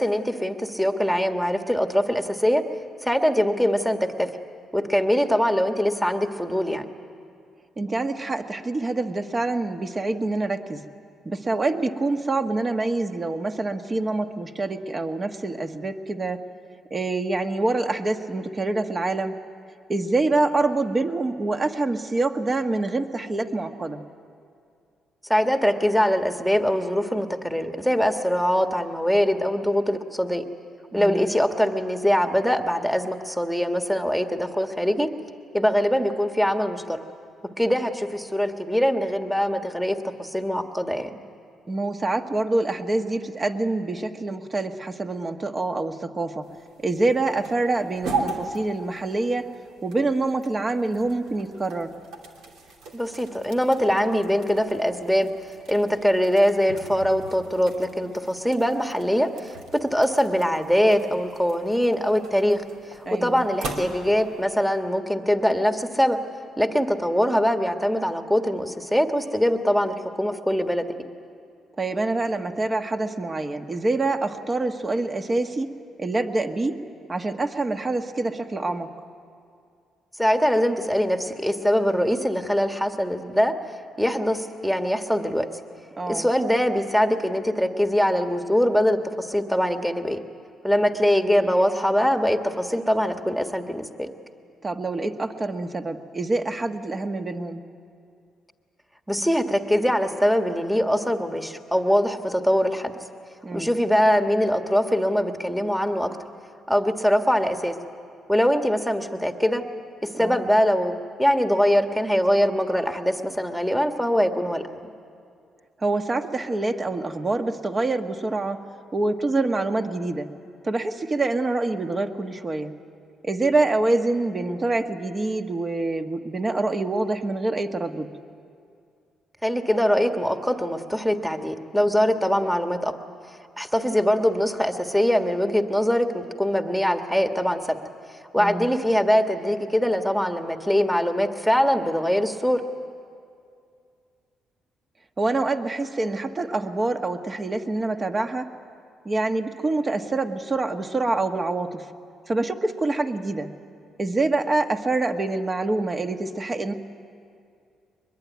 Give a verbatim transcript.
إن أنتِ فهمتِ السياق العام وعرفتِ الأطراف الأساسية، ساعتها أنتِ ممكن مثلًا تكتفي وتكمّلي طبعًا لو أنتِ لسه عندِك فضول يعني. أنتِ عندِك حق، تحديد الهدف ده فعلًا بيساعدني إن أنا أركّز، بس أوقات بيكون صعب إن أنا أميّز لو مثلًا في نمط مشترك أو نفس الأسباب كده آآ يعني ورا الأحداث المتكررة في العالم، إزاي بقى أربط بينهم وأفهم السياق ده من غير تحليلات معقدة؟ ساعتها تركّزي على الأسباب أو الظروف المتكررة، زي بقى الصراعات على الموارد أو الضغوط الاقتصادية، ولو لقيتِ إمم. أكتر من نزاع بدأ بعد أزمة اقتصادية مثلًا أو أي تدخُّل خارجي، يبقى غالبًا بيكون في عمل مشترك، وبكده هتشوفي الصورة الكبيرة من غير بقى ما تغرقي في تفاصيل معقدة يعني. ما هو ساعات برضه الأحداث دي بتتقدم بشكل مختلف حسب المنطقة أو الثقافة، إزاي بقى أفرّق بين التفاصيل المحلية وبين النمط العام اللي هو ممكن يتكرر؟ بسيطة، النمط العام بيبان كده في الأسباب المتكررة زي الفقر والتوترات، لكن التفاصيل بقى المحلية بتتأثر بالعادات أو القوانين أو التاريخ. أيوه. وطبعا الاحتياجات مثلا ممكن تبدأ لنفس السبب، لكن تطورها بقى بيعتمد على قوة المؤسسات واستجابة طبعا الحكومة في كل بلد إيه. طيب أنا بقى لمّا أتابع حدث معيّن، إزاي بقى أختار السؤال الأساسي اللي أبدأ بيه عشان أفهم الحدث كده بشكل أعمق؟ ساعتها لازم تسألي نفسِك إيه السبب الرئيسي اللي خلّى الحدث ده يحدث يعني يحصل دلوقتي. آه. السؤال ده بيساعدِك إن أنتِ تركّزي على الجذور بدل التفاصيل طبعًا الجانبية، ولمّا تلاقي إجابة واضحة بقى باقي التفاصيل طبعًا هتكون أسهل بالنسبة لِك. طب لو لقيت أكتر من سبب، إزاي أحدد الأهم بينهم؟ بُصّي، هتركّزي على السبب اللي ليه أثر مباشر أو واضح في تطوّر الحدث، إمم. وشوفي بقى مين الأطراف اللي هُم بيتكلموا عنه أكتر أو بيتصرّفوا على أساسه. ولو أنتِ مثلًا مش متأكدة السبب إمم. بقى لو يعني اتغيّر كان هيغيّر مجرى الأحداث مثلًا غالبًا، فهو هيكون هو الأهم. هو ساعات التحليلات أو الأخبار بتتغير بسرعة وبتظهر معلومات جديدة، فباحس كده إن أنا رأيي بيتغير كل شوية. إزاي بقى أوازن بين متابعة الجديد وبناء رأي واضح من غير أي تردد؟ خلّي كده رأيِك مؤقت ومفتوح للتعديل لو ظهرت طبعًا معلومات أقوى. احتفظي برضه بنسخة أساسية من وجهة نظرِك تكون مبنية على حقائق طبعًا ثابتة، وعدّلي إمم. فيها بقى تدريجي كده ل طبعًا لمّا تلاقي معلومات فعلًا بتغيّر الصورة. هو أنا أوقات باحس إن حتى الأخبار أو التحليلات اللي أنا باتابعها يعني بتكون متأثّرة بالسرعة بالسرعة أو بالعواطف، فباشُك في كل حاجة جديدة. إزاي بقى أفرّق بين المعلومة اللي تستحق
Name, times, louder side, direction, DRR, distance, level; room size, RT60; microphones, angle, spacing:
voice 1, 0.0-2.6 3.0-4.3 4.7-6.8 25.3-30.4 30.9-35.1 35.5-37.0 37.4-41.1 52.9-62.6 62.9-66.2 66.6-70.8 80.2-83.5 84.0-85.5 86.1-90.2 90.6-94.1 99.1-102.9 103.5-106.1 106.7-107.7 108.3-109.6 110.0-114.8 129.4-132.9 133.6-137.7 138.3-142.6, equal, ahead, 5 dB, 1.6 m, -22 dB
voice 2, 7.8-10.8 11.2-16.4 16.9-19.4 19.9-24.0 30.9-31.3 41.7-46.5 46.8-49.5 49.8-51.9 63.0-63.4 71.8-75.7 76.0-76.8 77.1-78.9 86.0-86.3 94.6-97.6 103.4-103.7 110.1-110.4 115.8-118.6 118.9-120.3 120.6-122.7 123.2-128.1 138.4-138.7 145.2-148.5 149.0-151.9 152.3-153.5 154.0-156.7, right 2 dB, 30° right, 6 dB, 1.4 m, -26 dB
sound 1, 46.4-64.4, right 3 dB, 90° right, 2.8 m, -39 dB
23.0 x 21.5 x 9.4 m, 2.3 s
cardioid pair, 90°, 0 cm